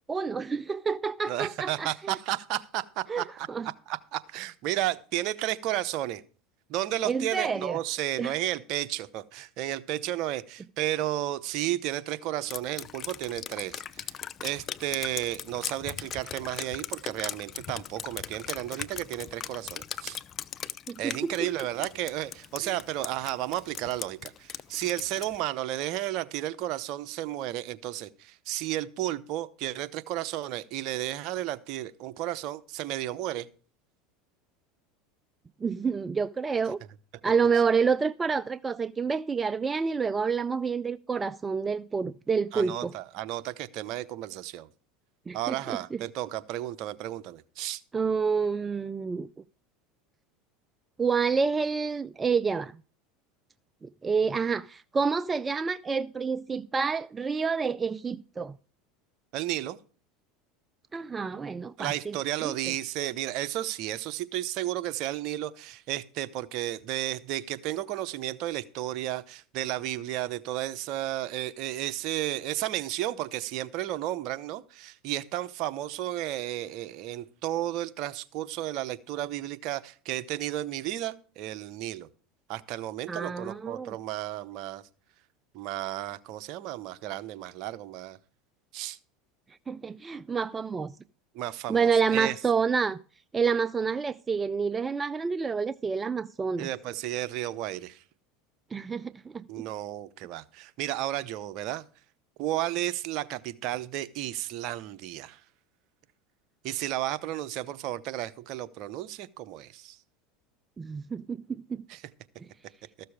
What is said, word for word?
Uno. Mira, tiene tres corazones. ¿Dónde los ¿En tiene? No serio? sé, no es en el pecho. En el pecho no es. Pero sí, tiene tres corazones. El pulpo tiene tres. Este, no sabría explicarte más de ahí porque realmente tampoco me estoy enterando ahorita que tiene tres corazones. Es increíble, ¿verdad? Que, eh, o sea, pero ajá, vamos a aplicar la lógica. Si el ser humano le deja de latir el corazón, se muere. Entonces, si el pulpo tiene tres corazones y le deja de latir un corazón, se medio muere. Yo creo. A lo mejor el otro es para otra cosa. Hay que investigar bien y luego hablamos bien del corazón del, pul- del pulpo. Anota, anota que es tema de conversación. Ahora, ajá, te toca, pregúntame, pregúntame. Um, ¿cuál es el... eh, ya va. Eh, ajá. ¿Cómo se llama el principal río de Egipto? El Nilo. Ajá, bueno, La fácil, historia lo ¿viste? dice, mira, eso sí, eso sí estoy seguro que sea el Nilo, este, porque desde que tengo conocimiento de la historia, de la Biblia, de toda esa, eh, eh, ese, esa mención, porque siempre lo nombran, ¿no? Y es tan famoso eh, eh, en todo el transcurso de la lectura bíblica que he tenido en mi vida, el Nilo. Hasta el momento no conozco Ah, otro más, más, más, ¿cómo se llama? Más grande, más largo, más, más famoso. más Bueno, el famoso. Es. Amazonas. El Amazonas le sigue. El Nilo es el más grande y luego le sigue el Y Amazonas. después sigue el río Guaire. No, que va. Mira, ahora yo, ¿verdad? ¿Cuál es la capital de Islandia? Y si la vas a pronunciar, por favor, te agradezco que lo pronuncies como es.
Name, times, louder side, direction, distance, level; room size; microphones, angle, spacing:
voice 1, 0.1-2.1 3.1-3.7 7.0-7.8 8.2-8.4 20.9-21.5 22.6-22.7 35.6-36.8 37.2-42.9 45.3-46.0 47.9-49.3 51.0-52.7 53.8-58.5 60.9-62.5 83.1-84.0 89.7-90.9 91.7-93.0 93.3-96.7 98.7-99.4 110.8-111.8, right 5 dB, 20° right, 0.4 m, -28 dB
voice 2, 1.3-3.5 3.9-6.2 6.7-14.1 14.4-20.2 21.0-33.5 42.5-44.7 45.3-47.8 59.3-59.8 61.8-82.1 82.5-84.8 85.5-88.2 88.7-89.0 91.3-92.3 96.6-98.0 99.5-101.8 102.4-105.4 106.6-110.0 111.9-112.0, right 14 dB, 55° right, 0.8 m, -33 dB
Drip, 12.5-25.4, left 9 dB, 40° left, 0.6 m, -39 dB
13.5 x 6.8 x 4.8 m
hypercardioid pair, 90°, 0 cm